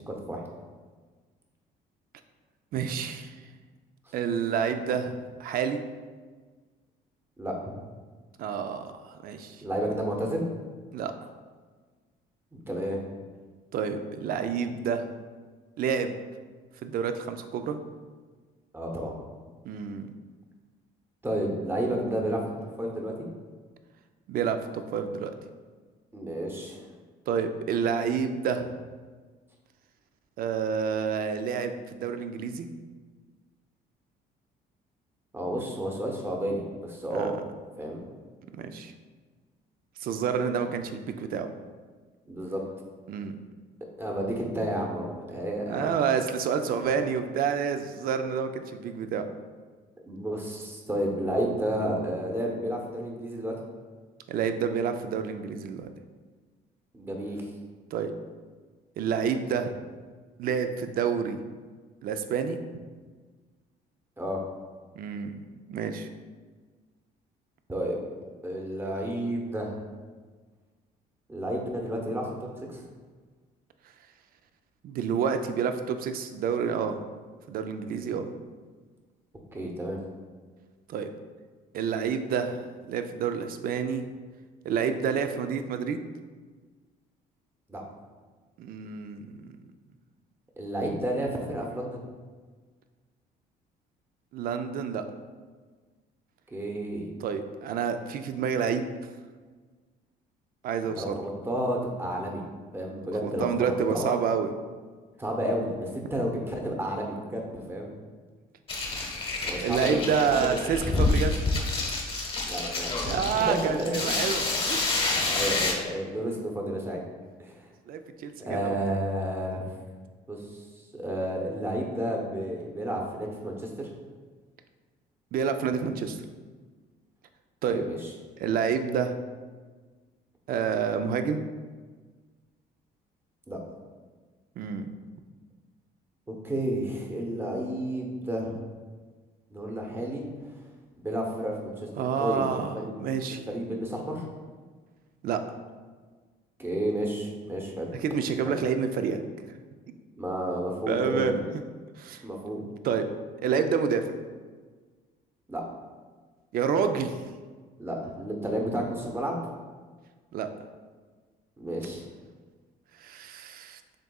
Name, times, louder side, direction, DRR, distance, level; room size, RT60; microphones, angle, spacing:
voice 1, 0.1-0.4 7.4-7.5 9.6-10.4 12.5-13.0 18.7-19.2 21.2-22.5 22.8-23.1 26.1-26.9 35.3-37.3 37.8-38.1 42.3-42.6 44.0-45.9 50.1-53.5 56.9-57.4 64.2-64.4 67.7-68.0 68.4-69.7 71.3-72.8 79.5-80.0 87.7-87.8 90.6-92.0 96.5-97.1 100.9-102.4 102.7-104.2 105.2-108.0 109.4-110.4 111.0-111.2 112.5-114.3 115.3-117.0 117.4-117.6 118.4-119.6 120.3-120.6 120.9-123.9 127.7-128.0 133.5-133.6 136.3-138.6 139.5-140.5 141.0-141.9 142.2-142.9 143.5-144.3 146.6-147.9 148.5-148.6 150.2-151.4 152.2-152.7 155.5-155.6 157.8-159.4 161.6-162.0, right 1 dB, 15° right, 0 dB, 0.9 m, -31 dB
voice 2, 2.7-3.3 4.1-5.8 8.4-9.6 10.9-11.1 13.7-15.1 15.8-16.1 16.8-17.8 19.6-20.1 24.3-25.3 27.3-28.7 30.4-32.7 37.1-37.4 38.5-38.9 40.0-41.5 43.1-43.4 45.7-49.3 54.3-55.9 57.9-58.1 59.0-59.7 60.4-61.4 62.0-62.6 65.0-65.4 65.7-66.1 74.8-77.0 77.5-78.3 80.9-81.1 81.7-82.6 82.9-84.0 84.6-86.0 88.6-89.6 94.3-95.0 97.2-98.9 100.6-101.2 103.2-104.5 109.6-111.4 111.7-111.8 113.1-114.8 117.9-119.0 125.3-126.2 127.6-127.8 128.4-129.1 130.5-131.4 134.6-134.9 142.0-143.4 145.2-145.4 147.9-149.2 150.9-151.4 152.0-152.2 152.8-153.1 153.4-154.0 156.5-157.2 160.3-160.5 163.0-163.8, right 7 dB, 60° right, 8 dB, 0.4 m, -28 dB
sound 1, 108.7-115.7, left 3 dB, 35° left, 1.0 m, -28 dB
6.4 x 3.6 x 2.3 m, 1.4 s
cardioid pair, 110°, 17 cm